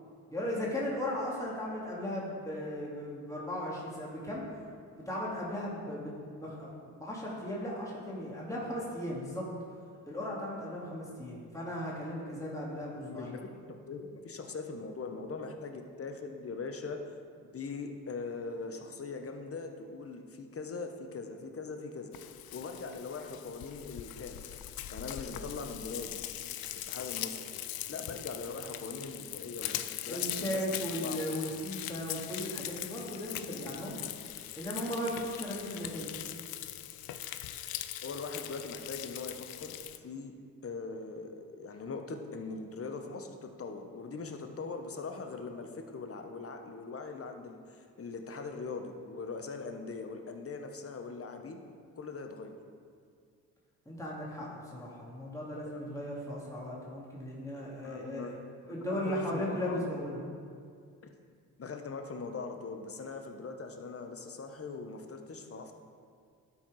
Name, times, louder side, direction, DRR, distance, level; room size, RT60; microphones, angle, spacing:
voice 1, 0.3-4.5 4.9-9.5 10.1-13.4 30.1-34.0 34.6-36.1 53.9-58.3 58.7-60.2, equal, 10° left, -5 dB, 2.2 m, -37 dB
voice 2, 13.0-13.4 13.9-17.0 17.5-22.2 22.5-24.4 24.9-26.2 26.9-27.5 27.9-31.3 33.5-34.0 38.0-40.3 40.6-51.6 52.0-52.5 55.7-55.8 57.8-58.3 58.9-60.1 61.0-61.1 61.6-65.7, left 4 dB, 40° left, 5 dB, 1.0 m, -41 dB
Frying (food), 22.1-40.0, left 13 dB, 75° left, 0.5 m, -41 dB
11.5 x 4.6 x 4.8 m, 2.2 s
supercardioid pair, 65°, 37 cm